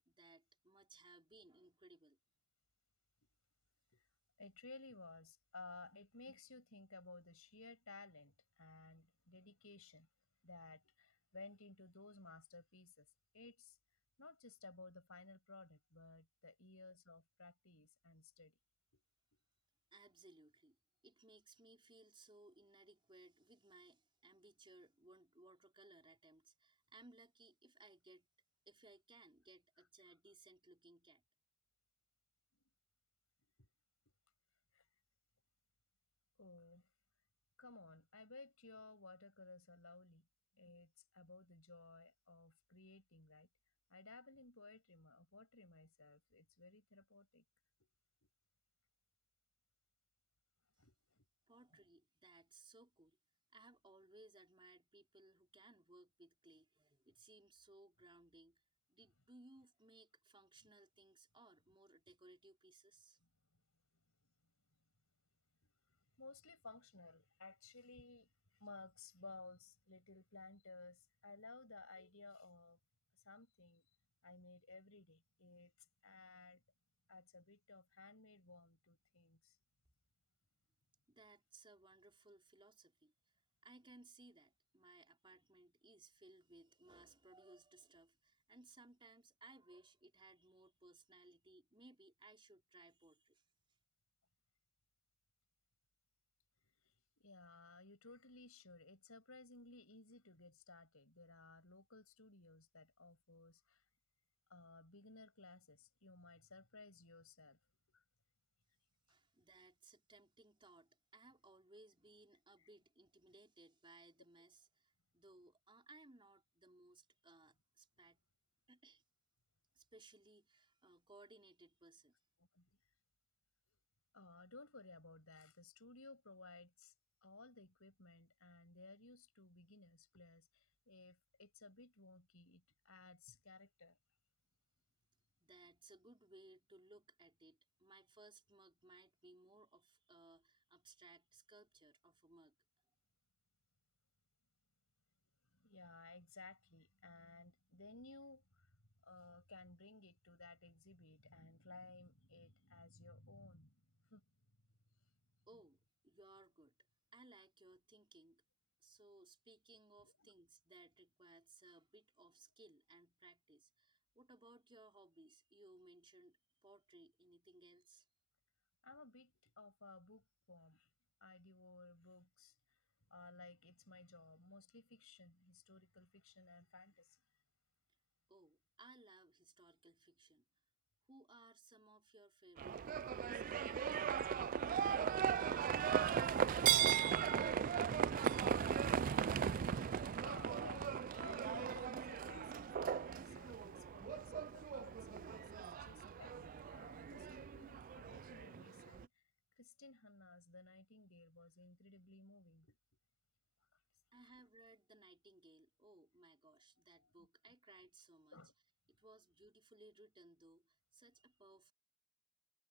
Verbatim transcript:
That must have been incredible. It really was. Uh, it makes you think about the sheer talent and dedication that went into those masterpieces. It's not just about the final product, but the years of practice and study. Absolutely. It makes me feel so inadequate with my amateur wa- watercolor attempts. I'm lucky if I get if I can get a ch- decent looking cat. Oh, come on. I bet your watercolors are lovely. It's about the joy of creating, right? I dabble in poetry, my- pottery myself. It's very therapeutic. Pottery, that's so cool. I have always admired people who can work with clay. It seems so grounding. Did do you make functional things or more decorative pieces? Mostly functional, actually, mugs, bowls, little planters. I love the idea of something I made every day. It's add adds a bit of handmade warmth to things. That's a wonderful philosophy. I can see that. My apartment is filled with mass produced stuff, and sometimes I wish it had more personality. Maybe I should try pottery. Yeah, you totally should. It's surprisingly easy to get started. There are local studios that offers uh, beginner classes. You might surprise yourself. That's a tempting thought. I have always been a bit intimidated by the mess, though uh, I am not the most uh, spat, especially uh, coordinated person. Uh, don't worry about that. The studio provides all the equipment and they are used to beginners. Plus, if it's a bit wonky, it adds character. That's a good way to look at it. My first mug might be more of a abstract sculpture of a mug. Yeah, exactly. And then you uh, can bring it to that exhibit and claim it as your own. Oh, you're good. I like your thinking. So, speaking of things that requires a bit of skill and practice, what about your hobbies? You mentioned pottery, anything else? I'm a bit of a bookworm. I devour books uh, like it's my job, mostly fiction, historical fiction, and fantasy. Oh, I love historical fiction. Who are some of your favorite authors? Uh, Classics include Perseus, Polybius, Perseus is just brilliant. The story of the ancient Greece. Christine Hanna's The Nightingale was incredibly moving. I have read The Nightingale. Oh my gosh, that book. I cried so much. It was beautifully written, though, such a powerful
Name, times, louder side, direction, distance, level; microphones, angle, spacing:
voice 1, 0.0-2.2 19.9-20.8 21.0-28.3 28.7-31.2 51.5-53.2 53.5-58.6 58.9-63.2 81.1-93.4 109.1-118.2 118.7-119.0 119.7-122.2 135.4-142.5 155.5-156.7 157.1-158.4 158.8-168.1 178.3-180.4 181.1-186.8 204.1-208.4 208.9-211.7, right 2 dB, 25° right, 4.9 m, -64 dB
voice 2, 4.4-10.1 10.4-13.1 13.3-13.8 14.2-18.6 18.9-19.0 19.3-19.4 33.6-33.7 34.7-34.8 36.4-36.9 37.6-40.3 40.5-43.5 43.9-47.4 47.8-47.9 48.2-48.3 50.8-51.3 60.6-60.7 63.2-63.3 66.2-72.8 73.2-73.9 74.2-75.7 76.0-76.6 77.1-79.6 96.8-103.8 104.5-107.6 107.9-108.0 122.4-122.8 124.1-126.9 127.2-134.0 145.5-148.7 149.0-154.2 160.0-160.3 168.8-170.9 171.2-172.5 173.1-177.2 190.2-199.1 199.6-202.8 208.3-208.5, left 3 dB, 85° left, 6.5 m, -58 dB
Livestock farm animals working animals, 182.6-199.0, right 8 dB, 40° right, 0.3 m, -37 dB
head